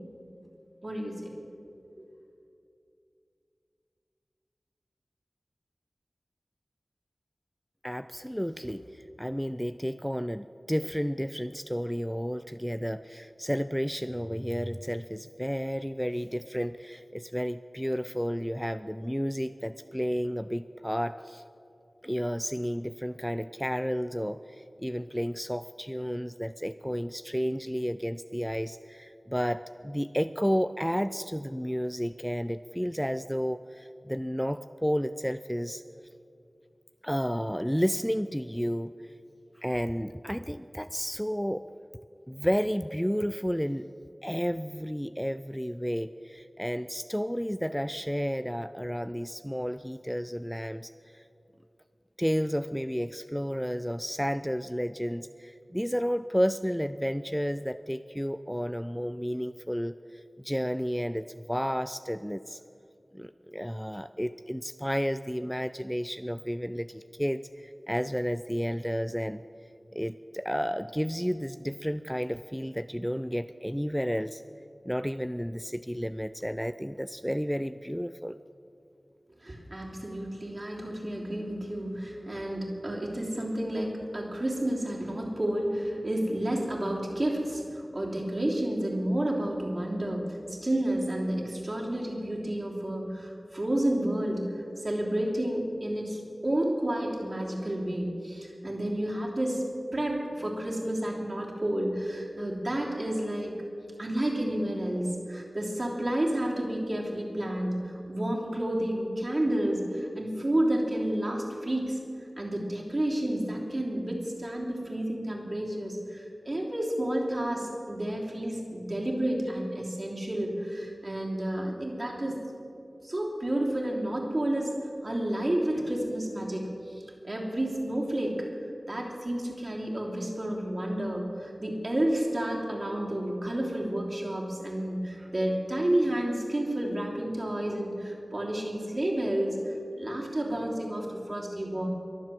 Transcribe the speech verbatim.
What do you say? Absolutely. I mean, they take on a different, different story altogether. Celebration over here itself is very, very different. It's very beautiful. You have the music that's playing a big part. You're singing different kind of carols or even playing soft tunes that's echoing strangely against the ice. But the echo adds to the music, and it feels as though the North Pole itself is uh, listening to you. And I think that's so very beautiful in every every way. And stories that are shared are around these small heaters and lamps, tales of maybe explorers or Santa's legends. These are all personal adventures that take you on a more meaningful journey, and it's vast and it's uh, it inspires the imagination of even little kids as well as the elders, and it uh, gives you this different kind of feel that you don't get anywhere else, not even in the city limits. And I think that's very, very beautiful. Absolutely, I totally agree with you. And uh, it is something like a Christmas at North Pole is less about gifts or decorations and more about wonder, stillness, and the extraordinary beauty of a frozen world celebrating in its own quiet, magical way. And then you have this prep for Christmas at North Pole. Now, that is like unlike anywhere else. The supplies have to be carefully planned, warm clothing, candles, and food that can last weeks, and the decorations that can withstand the freezing temperatures. Every small task there feels deliberate and essential, and uh, I think that is so beautiful. And North Pole is alive with Christmas magic. Every snowflake that seems to carry a whisper of wonder. The elves dance around the colorful workshops, and their tiny hands skillful wrapping toys and polishing sleigh bells, laughter bouncing off the frosty wall.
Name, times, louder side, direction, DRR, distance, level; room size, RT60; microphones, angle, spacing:
voice 1, 0.8-1.3 2.0-2.1 8.6-8.7 79.4-99.6 99.9-103.6 104.0-112.0 112.4-122.4 123.0-124.7 125.0-128.4 128.9-141.9, right 1 dB, 45° right, -2 dB, 3.2 m, -30 dB
voice 2, 7.8-21.4 22.0-35.8 37.0-39.1 39.6-41.7 42.3-43.9 44.2-51.2 52.2-62.6 63.1-69.4 69.9-74.4 74.9-78.4, equal, ahead, 12 dB, 0.3 m, -32 dB
23.0 x 7.6 x 7.7 m, 2.6 s
wide cardioid pair, 50°, 0 cm